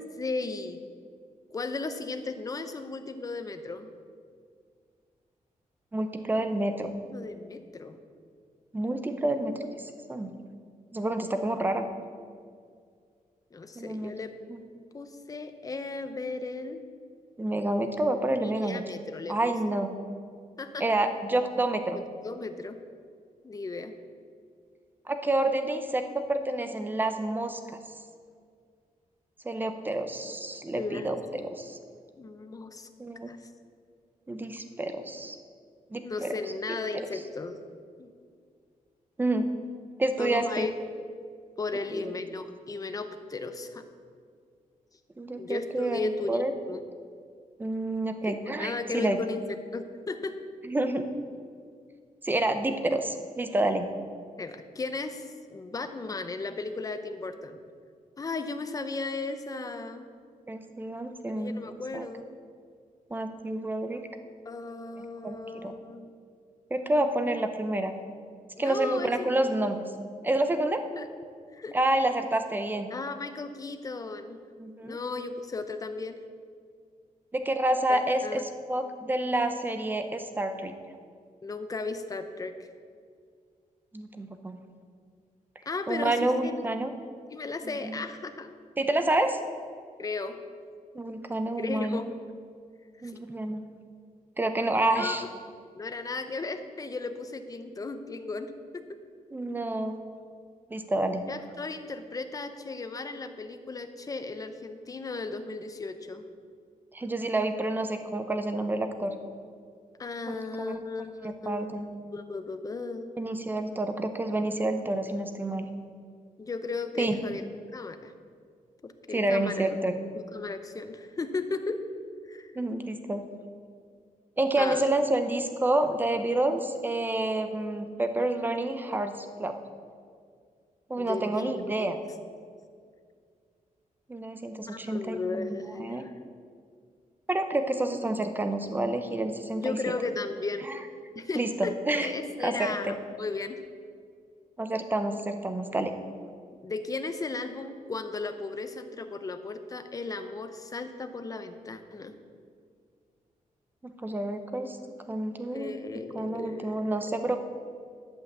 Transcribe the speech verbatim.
C I. ¿Cuál de los siguientes no es un múltiplo de metro? Múltiplo del metro. Múltiplo de metro. Múltiplo del metro, ¿qué es eso? Esa pregunta está como rara. No sé, yo le puse Everel. El megametro va por el megametro. Ay, no. Era yoctómetro. Yoctómetro. Ni idea. ¿A qué orden de insectos pertenecen las moscas? Coleópteros, lepidópteros, moscas, dísperos. No sé nada de insectos. ¿Qué estudiaste? Por el himenópteros. Yo, Yo estudié turismo. Mm, okay. Nada que sí, ver con insectos. Sí, era dípteros. Listo, dale. ¿Quién es Batman en la película de Tim Burton? Ay, yo me sabía esa. Sí, yo no me acuerdo. Matthew Broderick. Uh... Creo que voy a poner la primera. Es que no, no soy muy buena es... con los nombres. ¿Es la segunda? Ay, la acertaste bien. Ah, Michael Keaton. Uh-huh. No, yo puse otra también. ¿De qué raza es uh-huh. Spock de la serie Star Trek? Nunca vi Star Trek. No, tampoco. Ah, pero humano, sí, vulcano. Sí me la sé. ¿Sí te la sabes? Creo. Vulcano, Creo. humano. Vulcano. Creo que no. Ay. No, no era nada que ver. Yo le puse quinto, Klingon. No. Listo, dale. ¿Qué actor interpreta a Che Guevara en la película Che, el argentino del dos mil dieciocho? Yo sí la vi, pero no sé cómo, cuál es el nombre del actor. Ah, Benicio del Toro, creo que es Benicio del Toro, si no estoy mal. Yo creo que sí. Es Javier Cámara. Sí, era Benicio del Toro. Cámara acción. Listo. ¿En qué ah. año se lanzó el disco de The Beatles, eh, Pepper's Lonely Hearts Club? Uy, no tengo ni idea. mil novecientos ochenta y nueve. Pero creo que estos están cercanos. Voy a elegir el sesenta y siete. Yo creo que también. Listo. Acerté. Muy bien. Acertamos, acertamos. Dale. ¿De quién es el álbum Cuando la pobreza entra por la puerta, el amor salta por la ventana? Pues ya recuerdo. No sé, pero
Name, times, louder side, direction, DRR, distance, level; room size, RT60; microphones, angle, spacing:
voice 1, 0.2-0.8 1.5-3.9 7.1-8.0 13.5-14.3 14.9-16.8 18.4-19.5 20.6-20.8 22.2-22.8 23.4-23.9 30.8-31.1 32.2-32.9 33.3-33.5 36.0-37.6 38.0-38.1 40.2-40.7 41.6-43.8 45.3-46.8 48.2-50.4 54.4-55.3 55.5-57.6 58.2-60.0 61.4-62.3 64.4-66.1 68.6-69.4 71.0-71.1 71.5-71.7 72.9-74.4 74.8-76.2 77.9-78.4 81.4-82.7 85.7-86.7 87.3-88.6 90.0-90.4 91.6-92.1 93.0-93.2 95.0-95.2 95.7-98.8 101.3-106.2 110.0-111.7 112.1-113.1 116.4-117.5 117.7-118.1 118.8-119.8 120.3-121.8 122.3-122.5 124.6-124.8 130.9-131.7 134.7-136.1 139.6-140.7 141.2-141.7 142.0-143.6 146.6-152.1 155.5-156.8, left 3 dB, 25° left, 8 dB, 0.7 m, -35 dB
voice 2, 5.9-6.9 8.7-10.3 10.9-11.9 13.8-14.1 14.5-14.6 17.4-18.8 19.3-20.0 20.8-22.0 25.1-27.8 29.4-31.8 33.0-33.3 34.3-35.4 35.9-36.3 39.2-39.5 40.0-40.7 41.9-42.1 45.2-46.5 47.6-49.2 50.6-51.1 52.2-53.9 60.5-61.6 61.9-62.1 63.1-64.1 65.2-65.7 66.7-68.0 68.6-69.9 70.2-70.8 71.7-72.9 74.6-75.0 77.3-78.4 78.7-80.7 83.9-84.6 85.9-86.9 87.6-88.0 88.8-89.4 90.9-92.1 93.0-93.6 94.4-95.2 99.3-100.0 100.7-101.2 106.9-109.1 110.3-110.4 110.7-110.8 111.2-111.9 113.2-115.6 117.0-117.2 119.1-120.0 122.5-123.2 124.4-129.5 130.9-132.0 134.1-136.0 137.3-139.8 140.6-140.7 141.3-142.1 142.4-142.9 144.6-145.9 153.8-154.8 155.1-155.7 156.1-157.4, right 1 dB, 15° right, 8 dB, 0.7 m, -29 dB
12.0 x 5.7 x 8.1 m, 2.1 s
wide cardioid pair, 180°, 14 cm